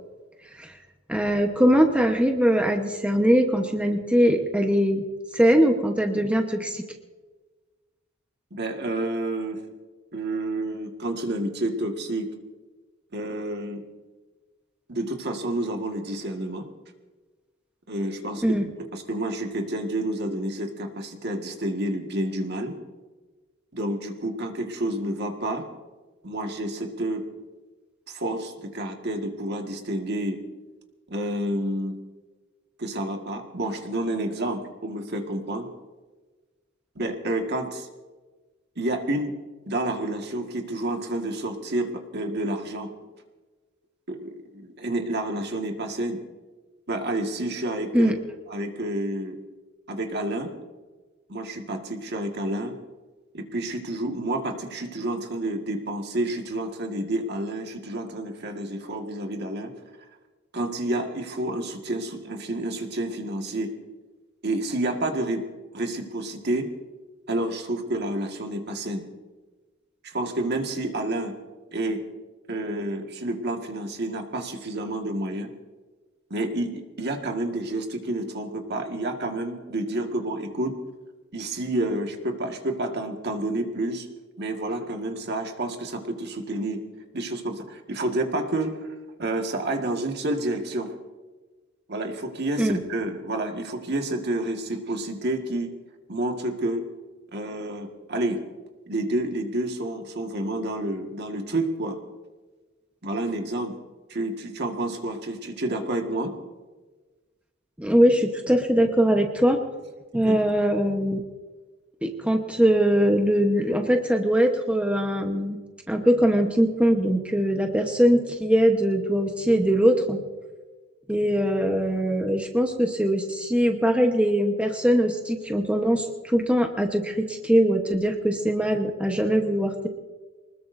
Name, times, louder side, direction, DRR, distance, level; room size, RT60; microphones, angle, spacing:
voice 1, 1.1-5.1 5.3-6.8 18.4-18.6 47.9-48.1 92.6-92.8 107.8-109.6 110.1-111.2 112.0-115.6 115.9-120.2 121.1-129.9, equal, 5° right, 3 dB, 1.1 m, -21 dB
voice 2, 8.5-9.6 10.1-12.3 13.1-13.8 14.9-16.7 17.9-22.8 23.7-25.7 26.2-27.3 28.1-30.4 31.1-32.0 32.8-35.7 37.0-37.9 38.8-39.3 39.7-42.9 44.1-46.2 46.9-48.1 48.5-49.4 49.9-50.5 51.3-52.8 53.3-59.7 60.5-63.7 64.4-65.5 65.7-66.7 67.3-69.0 70.0-71.3 71.7-72.0 72.5-75.5 76.3-80.8 81.3-84.1 84.4-86.8 87.1-88.8 89.2-91.0 91.9-95.7 96.1-96.9 97.3-98.4 98.9-102.0 103.0-103.8 104.1-106.3 110.2-110.4, right 1 dB, 55° right, 3 dB, 1.8 m, -29 dB
24.5 x 20.5 x 2.7 m, 1.3 s
head